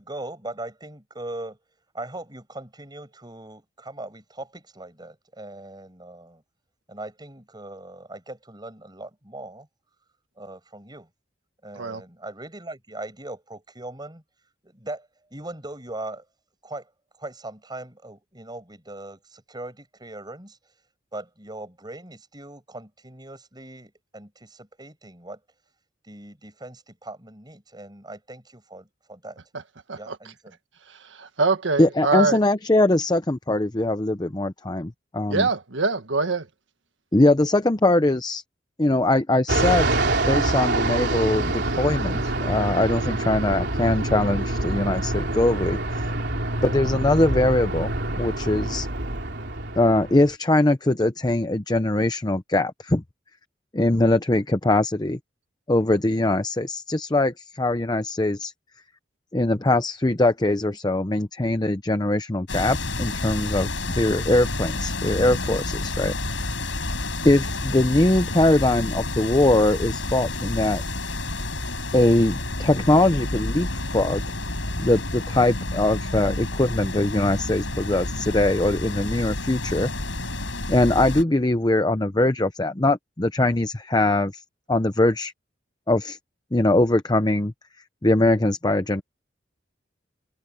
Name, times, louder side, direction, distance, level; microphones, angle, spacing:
voice 1, 0.0-1.6 1.9-6.4 6.9-9.7 10.4-11.1 11.6-14.2 14.6-16.3 16.6-16.9 17.2-20.6 21.1-25.4 26.0-29.4 30.0-30.6, right 2 dB, 25° right, 7.1 m, -39 dB
voice 2, 30.9-32.4 35.3-36.5, right 3 dB, 85° right, 1.6 m, -24 dB
voice 3, 31.8-35.5 37.1-38.4 38.8-39.9 40.3-46.1 46.6-47.9 48.2-48.9 49.7-53.0 53.7-55.2 55.7-58.5 59.3-66.2 67.2-70.8 71.9-74.2 74.8-79.9 80.7-84.4 84.7-85.3 85.9-86.2 86.5-87.5 88.0-89.0, left 2 dB, 20° left, 0.8 m, -22 dB
Fixed-wing aircraft airplane, 39.5-50.3, right 2 dB, 65° right, 3.8 m, -26 dB
sound 1, 62.5-81.2, left 2 dB, 90° left, 6.1 m, -30 dB
head